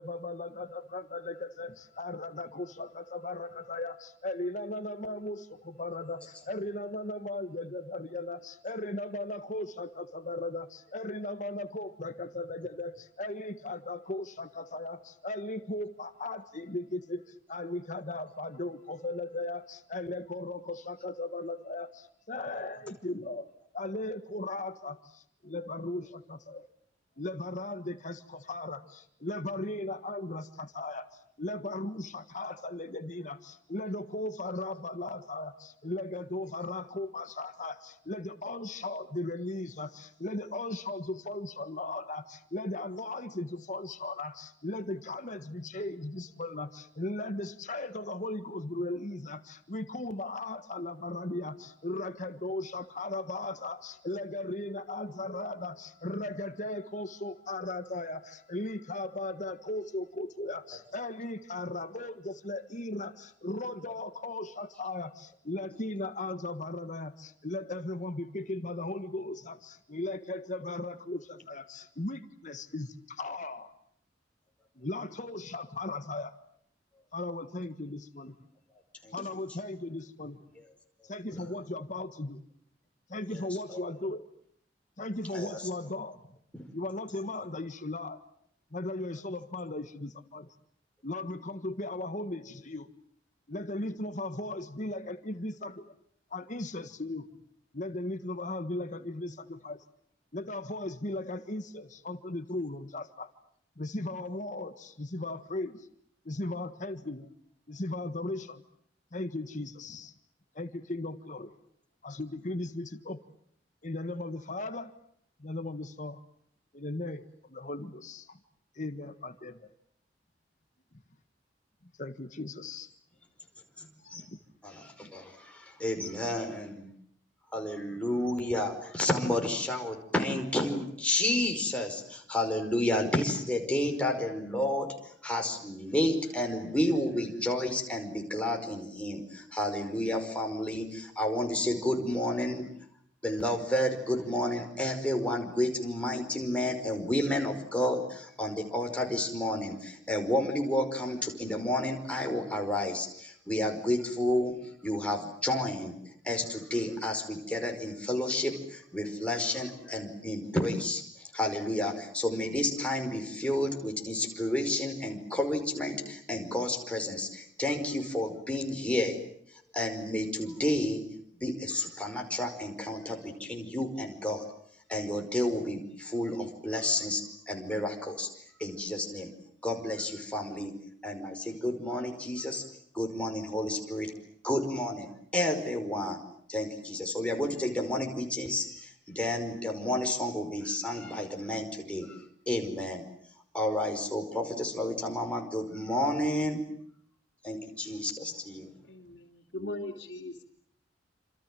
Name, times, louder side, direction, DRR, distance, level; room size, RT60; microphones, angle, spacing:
voice 1, 0.0-26.6 27.2-31.1 31.4-73.7 74.8-76.4 77.1-78.3 79.1-80.4 81.0-82.4 83.1-84.2 85.0-86.2 86.7-88.2 88.7-90.5 91.0-92.9 93.5-95.9 96.3-97.3 97.7-99.8 100.3-103.3 103.8-105.9 106.2-107.3 107.7-108.6 109.1-110.1 110.5-111.5 112.0-113.2 113.8-115.0 115.4-116.2 116.7-118.4 118.7-119.7 121.8-122.9 124.0-124.4 125.0-125.1, left 2 dB, 45° left, 9 dB, 1.6 m, -37 dB
voice 2, 83.3-83.8 85.3-85.7 86.5-86.6 123.8-124.2 124.6-126.9 127.5-142.7 143.2-154.5 154.8-156.0 156.2-169.2 169.5-171.1 171.4-174.5 174.9-178.3 178.6-179.3 179.6-182.6 182.9-184.1 184.4-186.2 186.5-193.1 193.5-196.7 197.4-198.7, left 1 dB, 5° left, 2 dB, 5.2 m, -31 dB
voice 3, 198.9-200.4, left 1 dB, 75° left, -3 dB, 3.2 m, -39 dB
28.5 x 27.5 x 7.6 m, 0.66 s
head